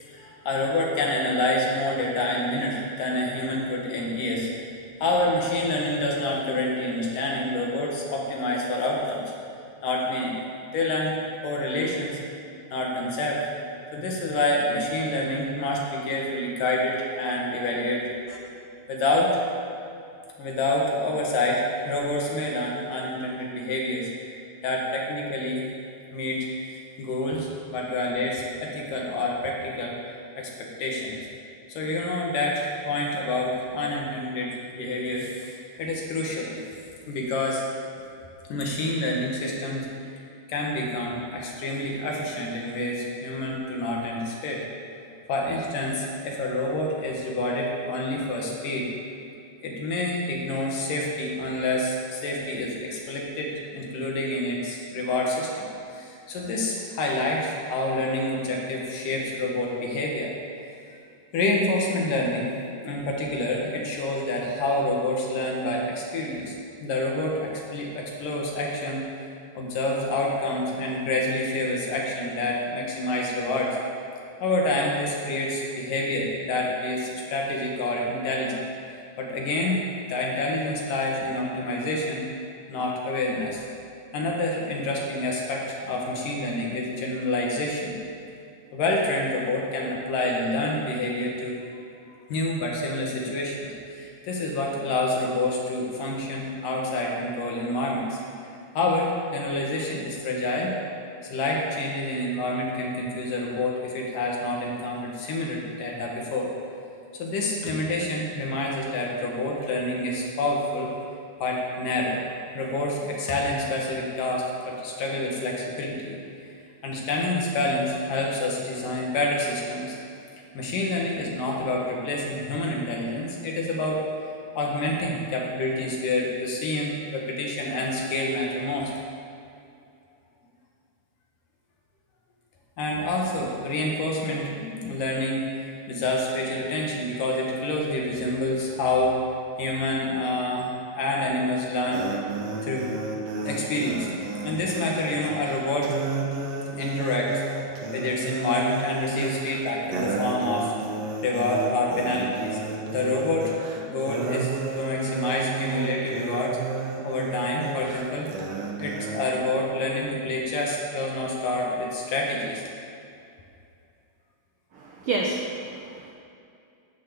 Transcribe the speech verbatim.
A robot can analyze more data in minutes than a human could in years. However, machine learning does not guarantee understanding. Robots optimize for outcomes, not meaning. They learn correlations, not concepts. So, this is why machine learning must be carefully guided and evaluated. Without, without oversight, robots may learn unintended behaviors that technically meet goals but violates ethical or practical expectations. So you know that point about unintended behavior, it is crucial because machine learning systems can become extremely efficient in ways humans do not anticipate. For instance, if a robot is rewarded only for speed, it may ignore safety unless safety is explicit, including in its reward system. So, this highlights how learning objective shapes robot behavior. Reinforcement learning, in particular, it shows that how robots learn by experience. The robot expl- explores action, observes outcomes, and gradually favors action that maximize rewards. Over time, this creates behavior that is strategic or intelligent. But again, the intelligence lies in optimization, not awareness. Another interesting aspect of machine learning is generalization. A well trained robot can apply learned behavior to new but similar situations. This is what allows robots to function outside controlled environments. However, generalization is fragile. Slight changes in environment can confuse a robot if it has not encountered similar data before. So, this limitation reminds us that robot learning is powerful but narrow. Robots excel in specific tasks but struggle with flexibility. Understanding this balance helps us design better systems. Machine learning is not about replacing human intelligence, it is about augmenting capabilities where precision, repetition, and scale matter most. And also, reinforcement learning deserves special attention because it closely resembles how human uh, and animals learn through experience. In this method, you know, a robot interacts with its environment and receives feedback in the form of reward or penalties. The robot goal is to maximize cumulative rewards over time. For example, it's a robot learning to play chess does not start with strategies. Yes,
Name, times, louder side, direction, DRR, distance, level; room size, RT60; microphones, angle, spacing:
voice 1, 0.0-4.5 5.0-9.2 9.8-10.4 10.7-11.1 11.4-12.2 12.7-13.4 13.9-18.5 18.9-19.4 20.4-24.1 24.6-25.7 26.1-30.0 30.4-31.2 31.7-36.6 37.1-37.6 38.5-39.9 40.5-44.7 45.3-48.9 49.6-55.7 55.9-60.3 60.6-60.7 61.3-62.5 62.8-66.5 66.8-69.0 69.5-73.8 74.4-78.6 79.2-82.3 82.7-83.6 84.1-87.9 88.7-91.6 92.3-98.2 98.7-100.7 101.3-106.5 107.2-110.9 111.4-112.2 112.5-116.2 116.8-120.0 120.5-124.0 124.5-128.9 132.8-139.2 139.6-142.1 142.6-142.9 143.4-146.0 146.7-147.4 147.9-150.7 151.2-152.6 152.9-153.5 153.8-156.6 157.0-158.3 158.8-162.6, left 2 dB, 75° left, -1 dB, 3.3 m, -27 dB
sound 1, 141.9-159.2, right 3 dB, 60° right, 2.1 m, -32 dB
voice 2, 164.7-166.1, right 3 dB, 85° right, 0 dB, 1.2 m, -29 dB
10.5 x 7.6 x 7.0 m, 2.6 s
omnidirectional pair, 3.8 m